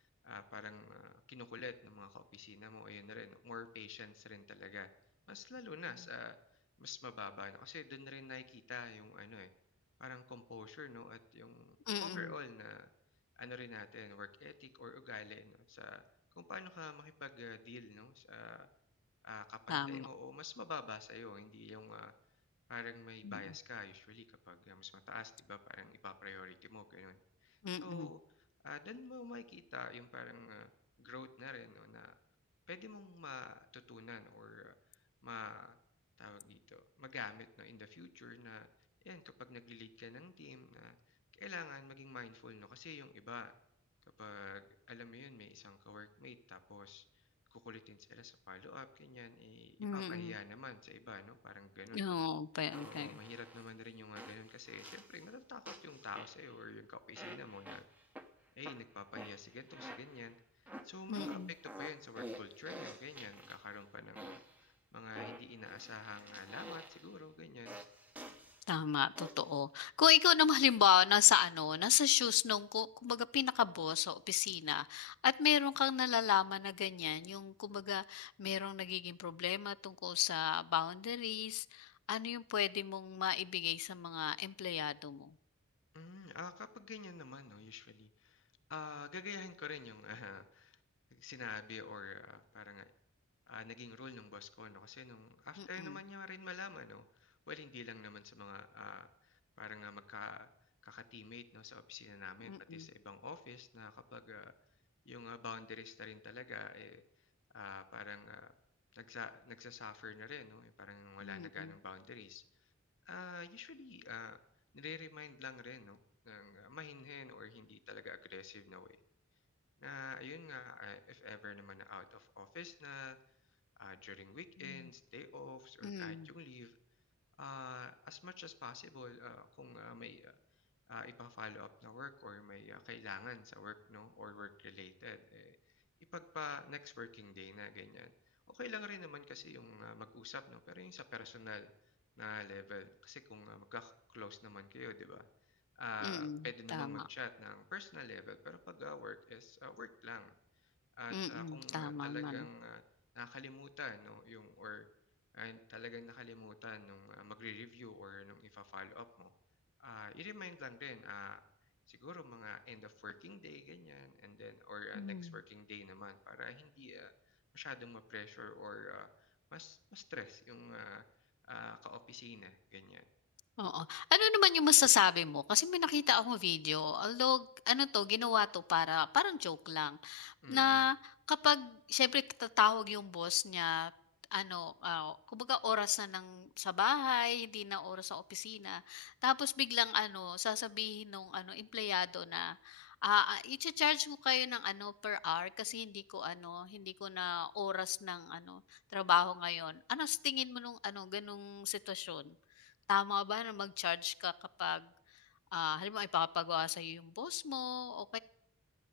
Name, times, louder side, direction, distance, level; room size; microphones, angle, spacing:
voice 1, 0.2-4.9 5.3-6.4 6.8-9.5 10.0-12.9 13.4-16.0 16.4-18.7 19.2-22.1 22.7-27.2 27.4-28.2 28.6-30.7 31.0-32.1 32.7-34.8 35.2-35.8 36.2-38.7 39.0-43.5 44.2-47.0 47.5-52.0 52.8-57.8 58.6-67.8 85.9-90.8 91.1-92.9 93.5-100.5 100.8-104.5 105.0-107.0 107.5-108.5 108.9-112.4 113.1-114.4 114.7-118.9 119.8-123.2 123.8-126.7 127.4-130.4 130.9-135.6 136.1-138.1 138.5-141.7 142.2-145.3 145.8-150.3 151.0-152.8 153.1-154.9 155.3-159.3 159.8-161.4 161.9-171.0 171.5-173.0 180.4-180.9, left 5 dB, 55° left, 0.9 m, -49 dB
voice 2, 11.9-12.3 19.7-20.1 23.2-23.4 27.6-28.1 49.8-50.3 51.9-53.2 61.1-61.5 68.7-85.3 95.6-95.9 102.5-102.9 111.2-111.7 124.6-124.8 125.8-126.3 146.0-146.4 146.7-147.0 151.1-152.4 164.9-165.3 173.6-183.9 184.3-198.6 198.9-202.4 202.9-204.3 204.6-204.9 205.5-208.2, left 10 dB, 85° left, 0.4 m, -33 dB
sound 1, 52.7-53.7 54.2-55.3 55.7-56.6 57.2-58.3 58.7-60.3 60.7-63.8 64.2-64.6 65.2-67.2 67.7-68.6 69.2-69.6, equal, 5° right, 0.9 m, -50 dB
14.5 x 9.4 x 7.0 m
head